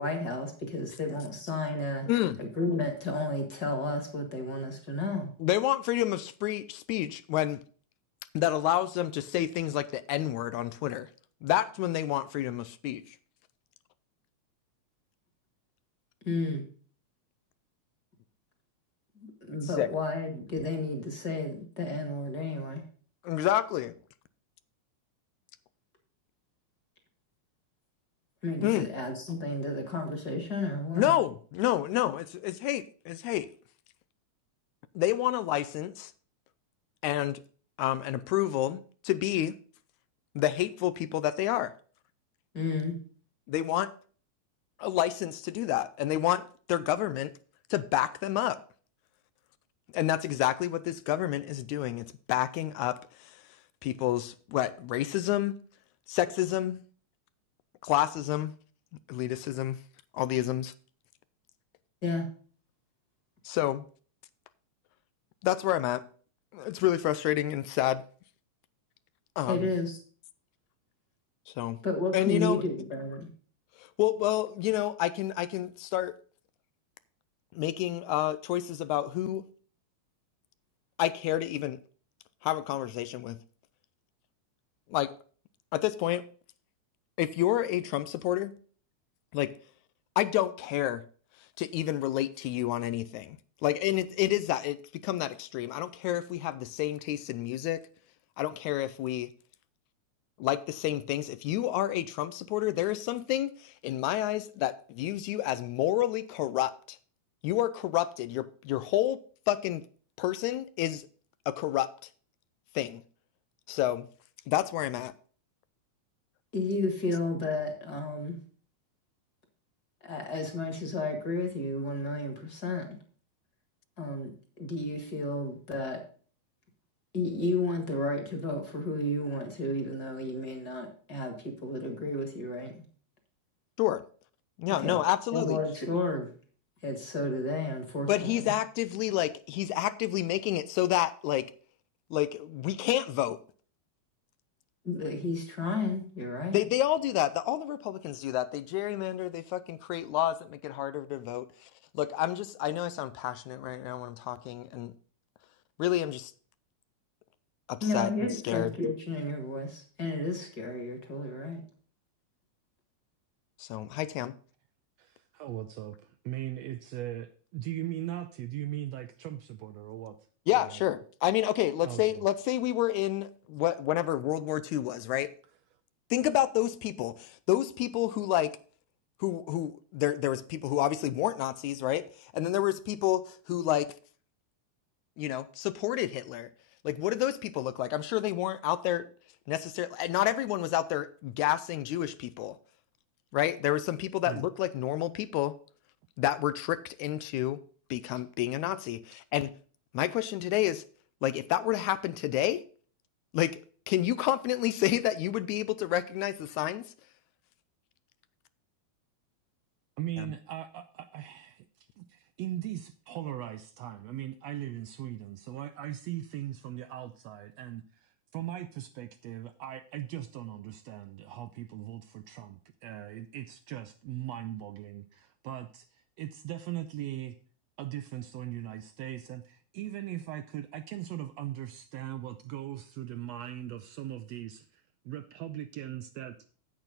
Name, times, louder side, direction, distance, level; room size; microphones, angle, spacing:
voice 1, 0.0-2.1 2.4-5.3 16.3-16.6 19.2-22.8 28.4-31.1 42.5-43.0 62.0-62.3 69.5-70.0 71.8-73.3 116.5-118.4 120.0-123.0 124.0-124.3 124.6-126.0 127.1-132.7 134.8-135.0 135.3-136.3 136.8-138.5 144.8-146.6 157.8-161.6, left 2 dB, 35° left, 2.3 m, -32 dB
voice 2, 2.1-2.4 5.4-7.6 8.4-11.1 11.4-13.2 19.8-19.9 23.2-23.9 28.6-28.9 30.9-33.5 35.0-36.1 37.0-37.4 37.8-39.6 40.4-41.7 43.5-43.9 44.8-47.3 47.7-48.6 49.9-53.0 53.8-55.6 56.1-56.8 57.8-58.5 59.1-59.8 60.1-60.7 63.5-63.9 65.4-66.0 66.5-68.0 69.4-69.7 71.6-71.8 72.1-72.6 74.0-76.2 77.6-79.4 81.0-81.8 82.4-83.4 84.9-85.1 85.7-86.2 87.2-88.5 89.3-89.5 90.2-91.0 91.6-93.4 93.6-94.8 95.0-97.8 98.4-99.3 100.4-107.0 107.4-109.2 109.5-109.8 110.2-111.1 111.5-111.9 112.8-113.0 113.7-114.1 114.5-115.1 133.8-134.0 134.6-135.6 138.1-141.5 142.1-143.4 146.5-151.5 151.9-154.9 155.8-156.3 157.7-158.1 158.4-158.7 163.6-164.3 170.5-175.3 176.1-178.6 179.2-182.1 182.3-183.9 185.2-186.5 186.8-189.1 189.5-192.5 193.3-195.5 196.2-197.6 197.9-199.5 199.9-200.8 201.2-202.6 203.3-203.6 203.9-206.8 210.2-210.3, left 14 dB, 80° left, 1.9 m, -29 dB
voice 3, 165.0-170.2 170.5-170.8 171.8-172.2 194.2-194.4 210.0-227.4 227.8-236.4, right 13 dB, 80° right, 1.6 m, -39 dB
8.9 x 8.4 x 3.9 m
omnidirectional pair, 3.4 m